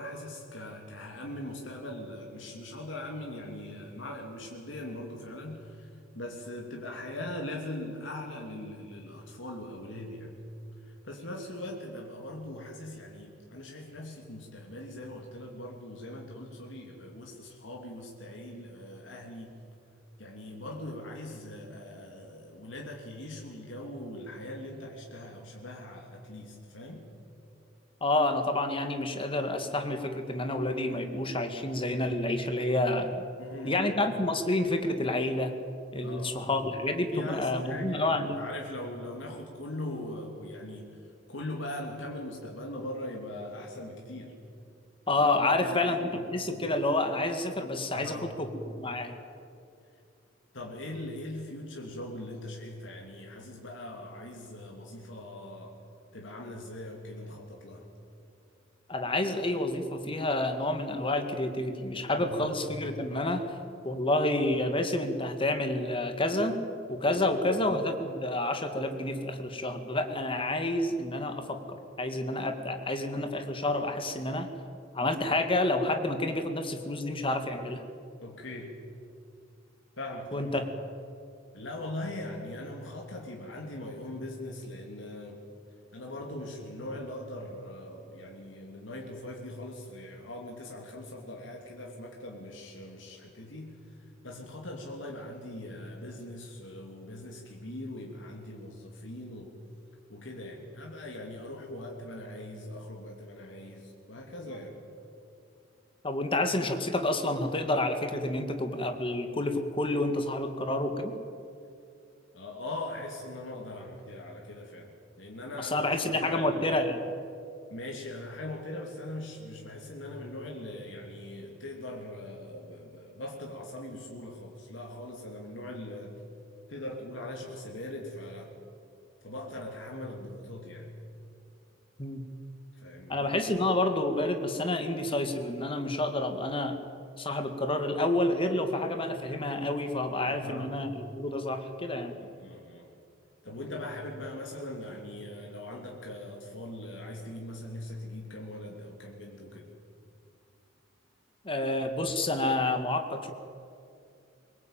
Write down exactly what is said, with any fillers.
حاسس ك ك هأمِّن مستقبل مش مش هاقدر أأمِّن يعني مع مش ماديًا برضه فعلًا، بس تبقى حياة level أعلى لل للأطفال وأولادي يعني. بس في نفس الوقت بابقى برضه حاسس يعني أنا شايف نفسي في مستقبلي زي ما قُلت لك برضه وزي ما أنت قُلت sorry ب وسط صحابي، وسط عيل آآ أهلي، يعني برضه بابقى عايز آآ ولادك يعيشوا الجو والحياة اللي أنت عِشتها أو شبهها at least فاهم؟ آه، أنا طبعًا يعني مش قادر أستحمل فكرة إن أنا ولادي ما يبقوش عايشين زينا العيشة اللي هي يعني اهم. أنت عارف المصريين فكرة العيلة، آه، الصحاب، آه. الحاجات دي هي بتبقى أصعب مهمة حاجة أوي يعني عندهم. عارف لو لو ناخد كُلّه ويعني كُلّه بقى نكمّل مستقبلنا برّه يبقى أحسن بكتير. آه، عارف فعلًا ممكن تحس بكده، اللي هو أنا عايز أسافر بس عايز آخدكم آه. كلكم معايا. طَب إيه ال إيه الfuture job اللي أنت شايفها؟ يعني حاسس بقى عايز وظيفة تبقى عاملة إزاي أو كده مخطّط لها؟ أنا عايز أي وظيفة فيها نوع من أنواع الcreativity، مش حابب خالص فكرة إن أنا والله يا باسم أنت هتعمل كذا، وكذا، وكذا، وهتاخد عشرة آلاف جنيه في آخر الشهر، لأ أنا عايز إن أنا أفكّر، عايز إن أنا أبدع، عايز إن أنا في آخر الشهر أبقى حاسس إن أنا عملت حاجة لو حد مكاني بياخد نفس الفلوس دي مش هيعرف يعملها. أوكي، فاهمك طبعًا. وأنت؟ لأ والله يعني أنا مخطط يبقى عندي my own business لإن أنا برضه مش من النوع اللي أقدر آه، يعني من nine to five دي خالص يعني أقعد من تسعة ل5 أفضل قاعد كده في مكتب مش مش حتتي، بس مخطط إن شاء الله يبقى عندي business وbusiness كبير ويبقى عندي موظفين و وكده يعني، أبقى يعني أروح وقت ما أنا عايز، أخرج وقت ما أنا عايز وهكذا يعني. طب وأنت حاسس إن شخصيتك أصلًا هتقدر على فكرة إن أنت تبقى الكل في الكل وأنت صاحب القرار وكده؟ آه، آه، أحس إن أنا أقدر أعمل كده على كده فعلًا، لإن أنا أصل أنا باحس إن دي حاجة موتِّرة يعني. ماشي انا حاجه مبتدئه بس انا مش مش بحس ان انا من النوع اللي يعني تقدر آه، ب- ب- بفقد اعصابي بسهوله خالص لا خالص انا من النوع اللي تقدر تقول عليه شخص بارد ف فبقدر اتحمل الضغوطات يعني إمم. انا فاهمني بحس ان انا برضه بارد، بس انا انديسايسيف، ان انا مش هقدر ابقى انا صاحب القرار الاول غير لو في حاجه بقى انا فاهمها قوي فهبقى عارف ان اه انا اللي بقوله ده صح كده يعني. اه اه اه طب وانت بقى حابب بقى مثلا يعني آه، لو عندك آه، اطفال آه، عايز تجيب مثلا نفسك تجيب كام ولد او كام بنت وكده أه بص انا معقد شويه.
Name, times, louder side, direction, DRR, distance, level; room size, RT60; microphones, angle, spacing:
voice 1, 0.0-10.3 10.8-19.6 20.2-27.1 33.4-33.8 36.0-36.4 37.1-44.4 45.1-46.3 47.9-48.4 50.5-55.7 56.1-57.8 62.2-62.6 67.0-67.2 78.2-78.8 80.0-80.5 81.5-85.4 85.9-99.5 100.1-104.8 112.3-116.7 117.7-126.1 126.7-128.5 129.2-130.9 132.7-133.3 140.3-140.9 142.2-142.9 143.4-149.7, left 1 dB, 85° left, 0 dB, 3.0 m, -41 dB
voice 2, 28.0-33.2 33.6-35.5 35.9-38.5 45.1-49.2 58.9-63.5 63.8-66.6 66.9-74.5 74.9-77.8 80.3-80.7 106.0-111.1 115.6-117.0 132.0-132.2 133.1-136.8 137.2-142.1 151.4-153.3, left 2 dB, 30° left, 7 dB, 2.1 m, -29 dB
24.0 x 20.5 x 9.0 m, 2.5 s
head